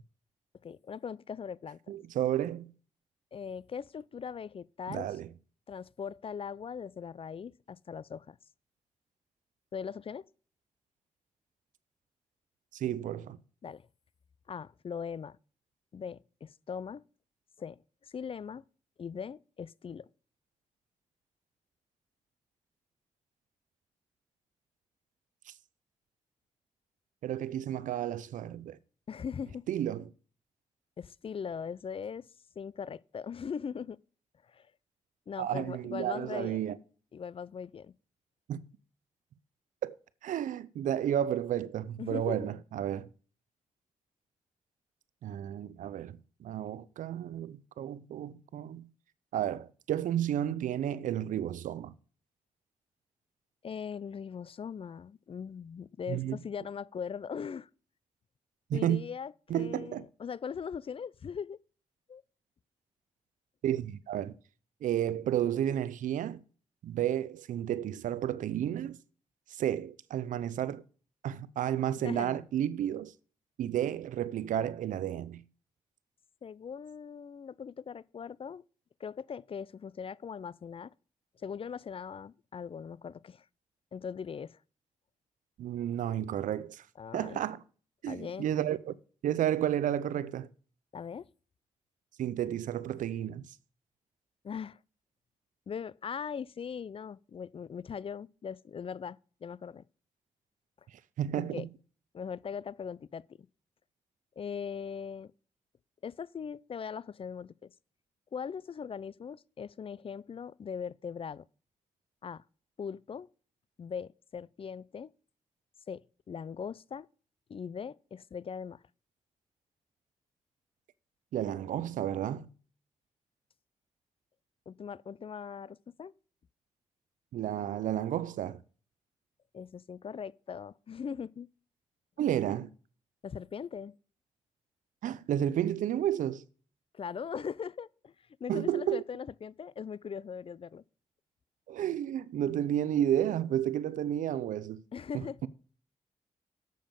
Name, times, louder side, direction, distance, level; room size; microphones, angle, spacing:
voice 1, 0.6-1.8 3.3-5.1 5.7-8.4 9.7-10.3 13.6-13.9 14.5-15.4 15.9-17.0 17.6-18.6 19.0-20.1 29.1-29.6 31.0-32.3 32.6-34.0 34.5-34.7 35.3-36.6 37.1-37.9 42.0-42.5 53.6-57.7 58.7-61.6 62.1-62.2 72.0-72.4 76.4-78.6 79.0-80.9 81.4-83.4 83.9-84.6 87.0-87.4 88.1-88.5 90.9-91.3 94.4-94.8 95.7-99.8 101.3-101.7 102.1-103.2 104.4-105.3 106.0-107.7 108.3-111.4 112.2-112.4 112.8-113.3 113.8-115.1 115.9-117.1 117.5-118.8 124.7-126.1 129.5-131.5 133.2-133.9 136.9-138.1 138.4-140.8 144.9-145.5, left 7 dB, 45° left, 0.4 m, -40 dB
voice 2, 1.9-2.7 4.9-5.3 12.7-13.4 25.5-25.6 27.2-28.8 29.7-30.1 35.4-36.8 38.5-38.6 39.8-39.9 40.2-43.1 45.2-48.9 49.3-51.9 56.1-56.3 58.7-59.0 59.5-60.0 63.6-64.4 64.8-66.4 66.8-69.0 69.5-70.8 71.2-73.1 73.6-75.4 85.6-86.9 87.1-87.6 88.0-89.0 89.2-90.5 92.2-93.5 101.2-101.7 121.3-122.5 127.3-128.6 132.2-132.7 135.0-136.4 138.5-139.0 141.7-144.8 145.1-145.5, right 11 dB, 85° right, 0.5 m, -32 dB
7.6 x 6.9 x 5.1 m
supercardioid pair, 45°, 13 cm